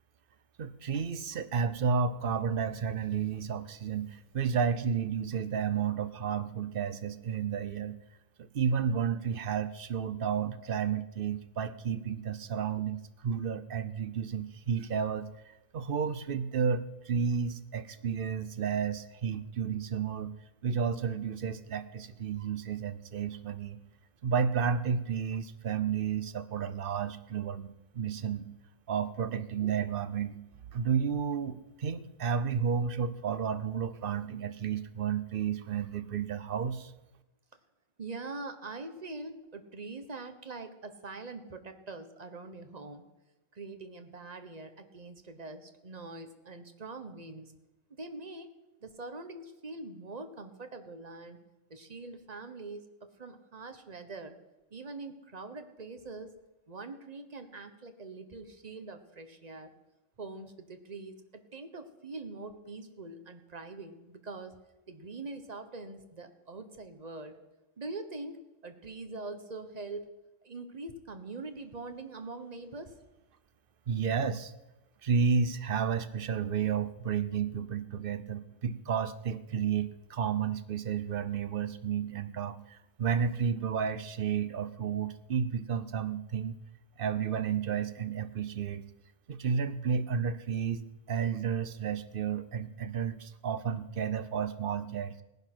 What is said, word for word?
So trees absorb carbon dioxide and release oxygen, which directly reduces the amount of harmful gases in the air. So even one tree helps slow down climate change by keeping the surroundings cooler and reducing heat levels. So homes with the trees experience less heat during summer, which also reduces electricity usage and saves money. So by planting trees, families support a large global mission of protecting the environment. Do you think every home should follow a rule of planting at least one tree when they build a house? Yeah, I feel uh, trees act like a silent protectors around your home, creating a barrier against dust, noise, and strong winds. They make the surroundings feel more comfortable and shield families from harsh weather. Even in crowded places, one tree can act like a little shield of fresh air. Homes with the trees uh, tend to feel more peaceful and private because the greenery softens the outside world. Do you think uh, trees also help increase community bonding among neighbors? Yes, trees have a special way of bringing people together because they create common spaces where neighbors meet and talk. When a tree provides shade or fruits, it becomes something everyone enjoys and appreciates. So children play under trees, elders rest there, and adults often gather for small chats.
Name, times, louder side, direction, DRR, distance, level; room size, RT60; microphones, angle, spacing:
voice 1, 0.6-8.0 8.4-15.3 15.7-20.3 20.6-23.8 24.2-28.5 28.9-30.4 30.7-36.9 73.9-74.5 75.0-86.6 87.0-88.8 89.3-90.8 91.1-95.1, right 6 dB, 50° right, 12 dB, 0.9 m, -32 dB
voice 2, 38.0-43.0 43.5-47.5 48.0-48.5 48.8-51.4 51.7-54.3 54.7-56.3 56.7-59.7 60.2-64.6 64.9-67.4 67.8-70.1 70.4-72.9, right 3 dB, 35° right, 8 dB, 1.2 m, -43 dB
17.5 x 10.5 x 6.1 m, 1.0 s
omnidirectional pair, 1.3 m